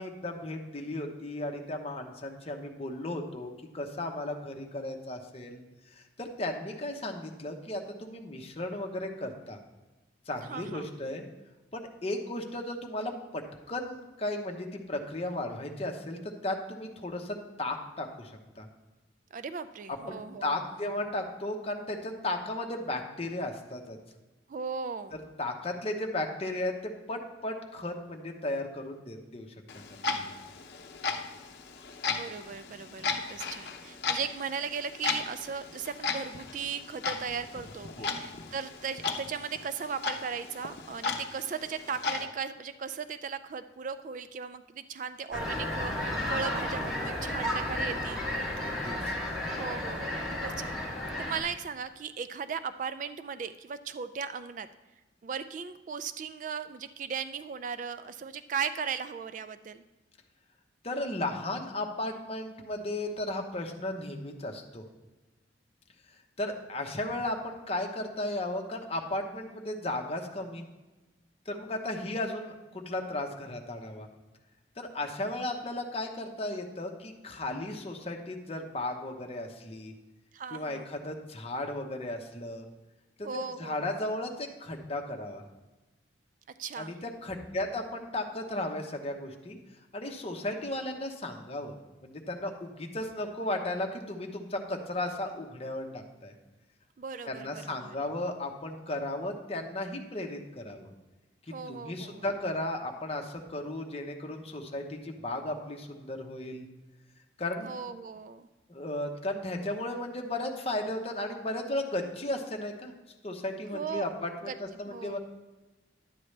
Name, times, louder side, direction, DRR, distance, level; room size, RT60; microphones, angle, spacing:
voice 1, 0.0-5.6 5.9-9.6 10.3-11.2 11.7-13.4 13.7-18.7 19.9-24.0 25.4-29.5 29.7-29.8 30.1-30.3 37.9-38.1 48.6-49.1 60.8-64.8 66.4-70.7 71.5-74.1 74.8-79.9 80.5-82.7 83.2-85.4 86.8-89.6 89.9-96.4 97.3-100.9 101.5-106.6 107.4-107.7 108.7-112.9 113.2-115.2, left 1 dB, 35° left, 3 dB, 0.9 m, -35 dB
voice 2, 10.5-10.9 19.3-20.6 24.5-25.2 32.1-48.3 49.6-50.8 51.2-54.7 55.2-59.8 80.3-80.8 83.2-83.9 86.6-87.0 97.0-98.0 101.5-102.2 107.6-108.5 113.7-114.1 114.5-114.6 114.9-115.2, right 6 dB, 45° right, 12 dB, 0.3 m, -37 dB
Clock, 29.7-42.3, left 4 dB, 60° left, 0.7 m, -36 dB
sound 1, 45.3-51.4, left 1 dB, ahead, 2.0 m, -33 dB
11.0 x 8.6 x 3.3 m, 1.1 s
head